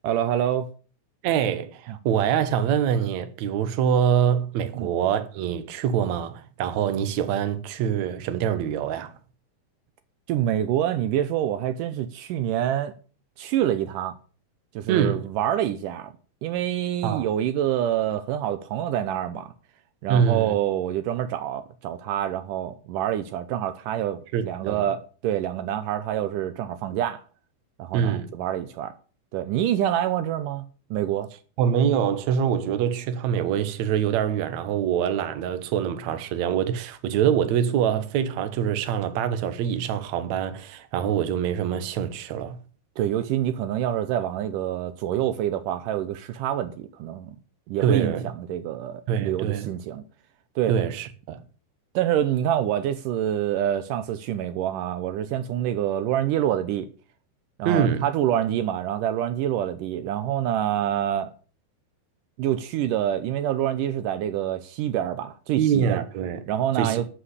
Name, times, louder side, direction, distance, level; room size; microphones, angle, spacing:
voice 1, 0.0-0.7 4.7-4.9 10.3-12.9 13.4-14.2 14.8-16.1 16.4-19.5 20.0-27.2 27.8-28.9 29.3-31.3 43.0-47.4 47.7-50.0 50.6-50.7 52.0-56.9 57.6-61.3 62.4-66.0 66.5-67.1, right 11 dB, 90° right, 1.8 m, -26 dB
voice 2, 1.2-9.1 14.9-15.2 17.0-17.3 20.1-20.6 24.3-24.9 27.9-28.3 31.6-42.6 47.8-48.2 49.1-49.7 50.7-51.4 57.6-58.1 65.6-66.4 66.8-67.0, right 8 dB, 70° right, 1.7 m, -24 dB
13.0 x 5.9 x 8.1 m
omnidirectional pair, 4.8 m